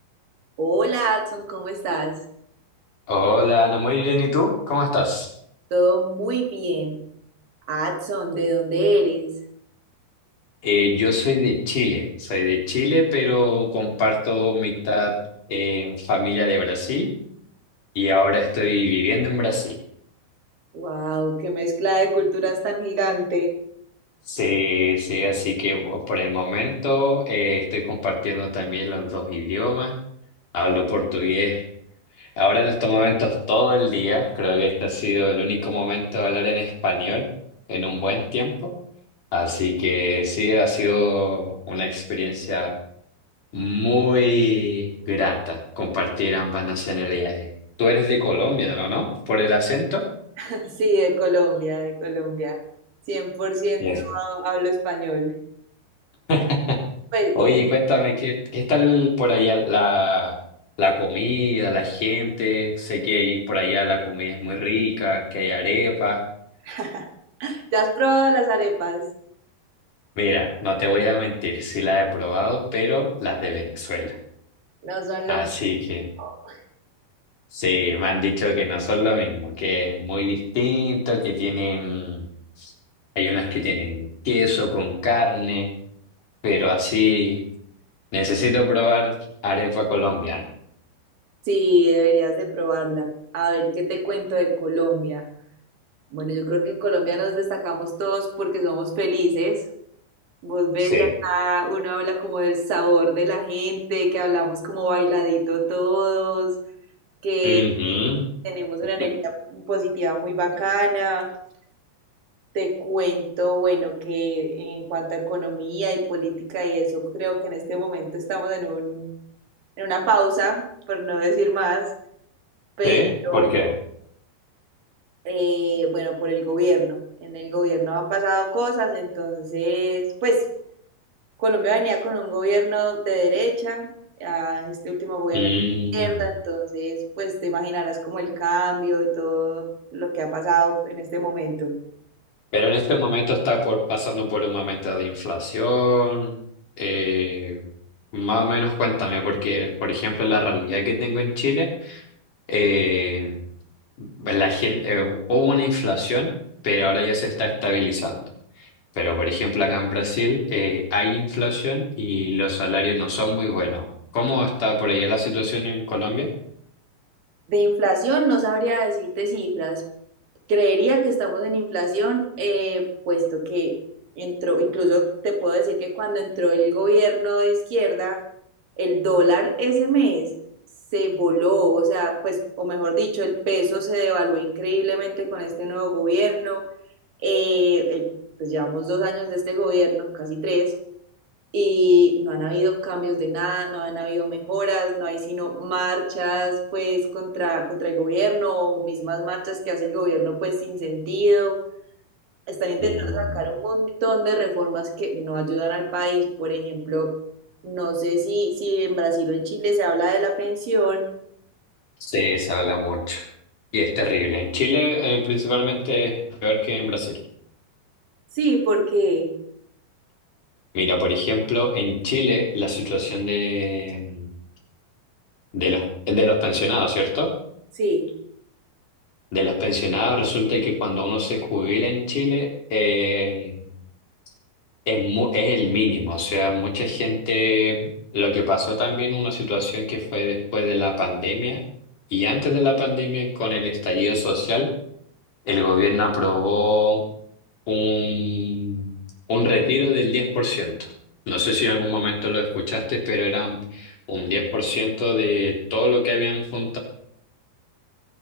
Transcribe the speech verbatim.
Hola, Adson, ¿cómo estás? Hola, Ana, muy bien. ¿Y tú? ¿Cómo estás? Todo muy bien. Adson, ¿de dónde eres? Eh, yo soy de Chile, soy de Chile, pero comparto mitad en familia de Brasil y ahora estoy viviendo en Brasil. Wow, qué mezcla de culturas tan gigante. Sí, sí, así que bueno, por el momento eh, estoy compartiendo también los dos idiomas. Hablo portugués. Ahora en estos momentos todo el día, creo que este ha sido el único momento de hablar en español en un buen tiempo. Así que sí, ha sido una experiencia muy grata compartir ambas nacionalidades. Tú eres de Colombia, ¿no? ¿No? ¿Por el acento? Sí, de Colombia, de Colombia. cien por ciento Yes. hablo español. Pues, Oye, cuéntame, ¿qué, qué tal por allá la, la comida, la gente? Sé que ahí por allá la comida es muy rica, que hay arepa. ¿ya has probado las arepas? Mira, no te voy a mentir, sí las he probado, pero las de Venezuela. No son lo Así que mismo. sí, me han dicho que no son lo mismo, que es muy distinto, que tienen, hay unas que tienen queso con carne, pero así necesito probar arepa colombiana. Sí, deberías de probarla. A ver, ¿qué te cuento de Colombia? Bueno, yo creo que en Colombia nos destacamos todos porque somos felices. Vos ves Sí. acá, uno habla como del sabor de la gente, que hablamos como bailadito todos, que Ujú. tenemos una energía positiva muy bacana. Te cuento, bueno, que en cuanto a economía y política y eso, creo que en este momento estamos en un, en una pausa, por no decir más, ¿Sí? ¿Por pero qué? eh, bueno, por el gobierno. En el gobierno han pasado cosas, entonces, pues Colombia venía con un gobierno de derecha, a este último gobierno de izquierda, Mm, entonces, pues te imaginarás como el cambio y todo lo que ha pasado en este momento. pero en este momento está por, pasando por un momento de inflación. Eh, más o menos cuéntame, porque, por ejemplo, la realidad que tengo en Chile, eh, la gente, eh, hubo una inflación, pero ahora ya se está estabilizando. Pero, por ejemplo, acá en Brasil eh, hay inflación y los salarios no son muy buenos. ¿Cómo está por ahí la situación en Colombia? De inflación no sabría decirte cifras. Creería que estamos en inflación, eh, puesto que entró, incluso te puedo decir que cuando entró el gobierno de izquierda, el dólar ese mes se voló, o sea, pues, o mejor dicho, el peso se devaluó increíblemente con este nuevo gobierno. Eh, eh, pues llevamos dos años de este gobierno, casi tres, y no han habido cambios de nada, no han habido mejoras, no hay sino marchas pues contra, contra el gobierno o mismas marchas que hace el gobierno pues sin sentido. Están intentando sacar un montón de reformas que no ayudan al país, por ejemplo, no sé si, si en Brasil o en Chile se habla de la pensión. Sí, se habla mucho. Y es terrible. En Chile, eh, principalmente, es peor que en Brasil. Sí, porque Mira, por ejemplo, en Chile, la situación de, de los, de los pensionados, ¿cierto? sí, De los pensionados resulta que cuando uno se jubila en Chile, eh, es, mu- es el mínimo. O sea, mucha gente, lo que pasó también, una situación que fue después de la pandemia y antes de la pandemia, con el estallido social. El gobierno aprobó un, un retiro del diez por ciento. No sé si en algún momento lo escuchaste, pero era un diez por ciento de todo lo que habían juntado.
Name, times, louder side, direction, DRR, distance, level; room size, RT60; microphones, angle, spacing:
voice 1, 0.6-2.2 5.7-7.0 7.7-9.3 20.7-23.5 50.4-52.6 53.1-55.3 57.1-57.5 66.6-67.0 67.4-69.0 74.8-75.5 76.2-76.6 91.5-93.1 93.3-95.2 96.1-99.6 100.4-106.5 107.2-107.6 108.4-111.3 112.5-119.1 119.8-121.9 122.8-123.5 125.3-130.4 131.4-133.9 134.2-135.5 135.9-139.7 139.9-141.7 167.5-169.8 170.5-173.7 174.2-178.2 178.8-180.3 180.9-186.6 187.2-188.1 188.4-190.7 191.5-201.6 202.5-207.1 207.6-211.1 218.3-219.3 227.8-228.1, right 1 dB, 65° right, 2 dB, 4.9 m, -23 dB
voice 2, 3.1-5.3 10.6-15.1 15.5-17.1 18.0-19.7 24.3-29.9 30.5-31.7 32.2-37.2 37.7-38.7 39.3-42.7 43.5-47.5 47.8-50.0 53.8-54.0 56.3-56.8 57.4-60.3 60.8-66.2 70.2-74.2 75.3-76.1 77.5-82.2 82.6-82.7 83.2-85.7 86.4-87.4 88.1-89.1 89.4-90.4 100.9-101.1 107.4-108.2 122.8-123.7 135.3-136.2 142.5-146.4 146.8-147.6 148.1-152.0 152.5-153.4 154.0-156.3 156.6-158.1 158.6-158.7 159.0-163.9 164.1-166.3 202.8-203.4 212.1-213.3 213.7-217.2 220.7-224.3 225.5-227.3 229.3-233.6 234.9-241.6 242.1-244.7 245.5-247.0 247.7-248.9 249.3-250.7 251.3-256.8, left 3 dB, 50° left, 0 dB, 5.2 m, -23 dB
23.5 x 10.5 x 5.9 m, 0.68 s
omnidirectional pair, 4.8 m